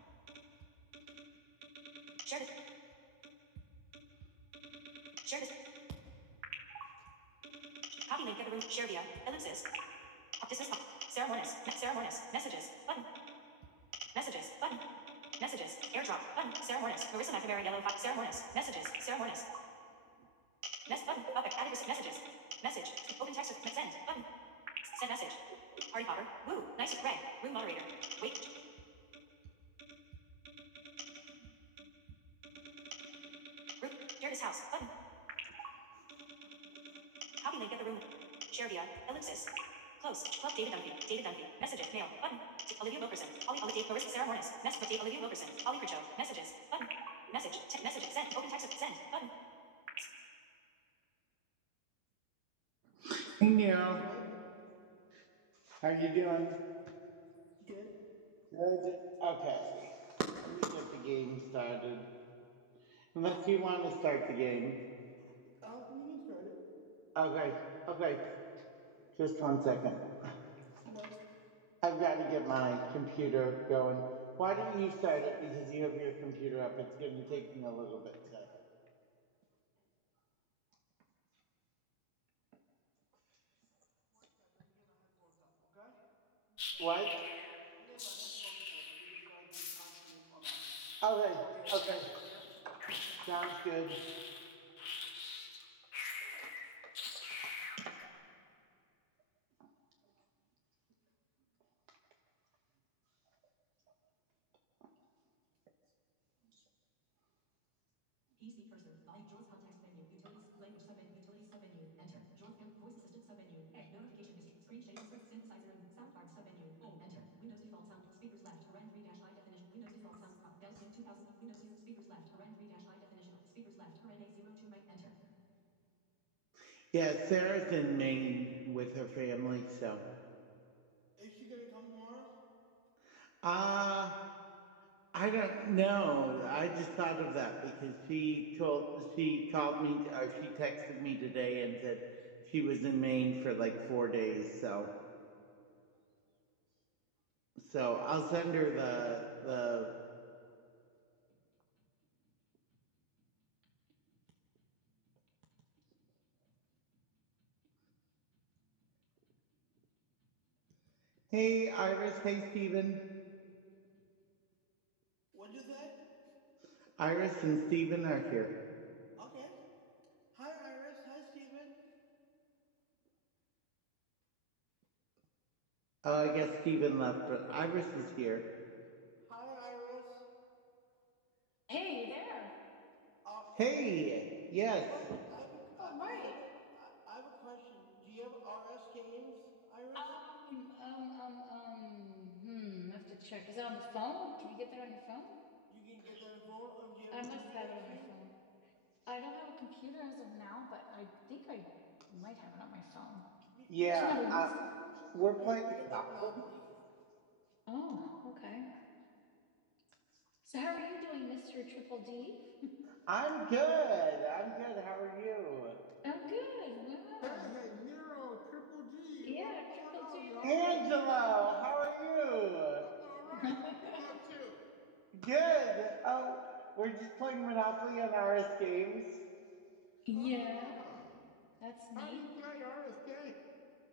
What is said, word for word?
Share this. Share this. Copy link, get the room. Share via. Ellipsis. Dismiss. Sarah Mornis. Sarah Mornis. Messages. Button. Messages. Button. Messages. Airdrop. Button. Sarah Mornis. Marissa McNamara. Yellow five. Sarah Mornis. Messages. Sarah Mornis. Mess button. Up. Added messages. Message. Open text. Send. Button. Send message. Party popper. Woo. Nice. Red. Room moderator. Wait. Room. Share this house. Button. Copy link. Get the room. Share via. Ellipsis. Close. Club David Dunphy. David Dunphy. Messages. Mail. Button. Olivia Wilkerson. Ollie. Ollie. Dave. Marissa. Sarah Mornis. Mess. Dave. Olivia Wilkerson. Ollie Cricho. Messages. Button. Message. Te- message. Send. Open text. Send. Button. Hey Neil. How you doing? Good. Good. Okay. Let me get the game started. Unless you want to start the game. Oh, we can start it. Okay. Okay. Just one second. I've got to get my computer going. Why don't you start it because you have your computer up? It's going to take me a little bit to... What? Okay, okay. Sounds good. eSpeak cursor, find Jaws context menu, utilities, language submenu, utilities submenu, enter. Jaws voice assistant submenu, A, notification history, screen shake, synthesizer, and sound card submenu, O, enter. Windows default sound, speakers left, around three dash high definition, Windows default sound, Delta two thousand, Windows speakers left, around three dash high definition, speakers left, R N A zero two right, enter. Yeah, Sarah's in Maine with her family, so. Is she gonna come tomorrow? Uh, I don't know. I just thought of that because she told, she called me, or she texted me today and said she was in Maine for like four days, so. So I'll send her the, the, Hey Iris, hey Steven. What'd you say? Iris and Steven are here. Okay. Hi Iris, hi Steven. Oh, I guess Steven left, but Iris is here. Hi Iris. Hey there. Uh, hey, yes. I have a, oh, right. I have a question. Do you have R S games, Iris? Um, um, um, um, hmm, I have to check. Is it on the phone? Can you get that on your phone? You can get that on your phone? Or do you have I must have it on my phone. I don't have a computer as of now, but I think I might have it on my phone. Yeah, uh, we're playing. Oh, okay. So how are you doing, Mister Triple D? I'm good. I'm good. How are you? I'm good. Wow. Hey, hey, Nero, Triple G. Yeah, Triple G. Angelo, how are you? I'm all right. How about you? Good. Oh, we're just playing Monopoly on R S Games. Yeah. That's neat. How do you play R S Games?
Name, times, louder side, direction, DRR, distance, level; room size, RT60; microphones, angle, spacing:
voice 1, 0.9-1.3 1.6-2.8 3.2-3.3 3.9-4.0 4.5-5.8 6.7-6.9 7.4-9.8 10.5-10.8 11.1-13.4 14.2-19.6 20.8-22.3 22.6-24.2 24.9-28.6 29.1-29.2 29.8-30.0 30.5-31.4 31.8-31.9 32.4-34.9 35.4-35.7 36.1-39.6 40.0-42.4 42.8-49.3 50.0-50.1 53.0-54.0 55.1-55.2 55.7-56.6 58.5-62.1 62.9-64.8 67.2-68.2 69.2-70.4 71.8-74.1 74.4-78.5 86.8-87.1 91.0-91.4 91.7-92.0 92.7-92.8 93.3-94.0 96.3-96.5 97.2-97.5 97.8-98.0 126.6-130.0 133.1-134.2 135.1-142.0 142.5-144.9 147.7-149.9 161.3-163.0 166.6-166.7 167.0-168.5 176.0-178.4 183.6-185.2 203.7-204.5 205.1-205.6 205.9-206.3 213.1-215.7 220.4-222.8 225.1-226.4 226.8-229.0, right 6 dB, 70° right, 4 dB, 2.3 m, -36 dB
voice 2, 54.0-54.3 57.2-57.3 57.7-57.9 63.3-63.4 65.2-66.6 70.9-71.2 77.2-77.4 78.4-78.6 79.8-79.9 84.1-86.0 86.5-86.9 87.7-90.6 91.3-92.5 92.9-93.3 97.5-97.8 108.4-125.1 131.2-132.4 165.3-166.0 166.2-166.3 169.2-169.6 170.3-171.8 176.0-176.4 177.9-178.1 179.2-180.2 183.2-183.9 184.9-186.5 186.7-190.0 195.7-198.1 203.5-204.2 205.2-206.7 208.0-208.9 223.2-223.3, right 2 dB, 40° right, 0 dB, 2.9 m, -53 dB
sound 1, 86.6-87.6 88.0-89.2 89.5-90.1 90.4-91.3 91.6-95.6 95.9-98.0, left 4 dB, 45° left, 2.8 m, -44 dB
voice 3, 181.7-182.5 185.8-186.3 189.9-195.4 197.1-198.3 198.6-198.7 199.1-201.7 202.1-203.3 203.9-204.7 207.7-208.7 210.4-212.7 216.0-217.5 219.2-221.2 223.3-224.1 230.0-230.8 231.6-232.2, left 5 dB, 85° left, 1 dB, 1.4 m, -44 dB
voice 4, 217.2-219.5 219.8-220.6 222.8-224.7 230.1-231.2 232.0-233.3, left 4 dB, 65° left, 2 dB, 4.4 m, -48 dB
28.0 x 27.5 x 6.6 m, 2.6 s
omnidirectional pair, 5.5 m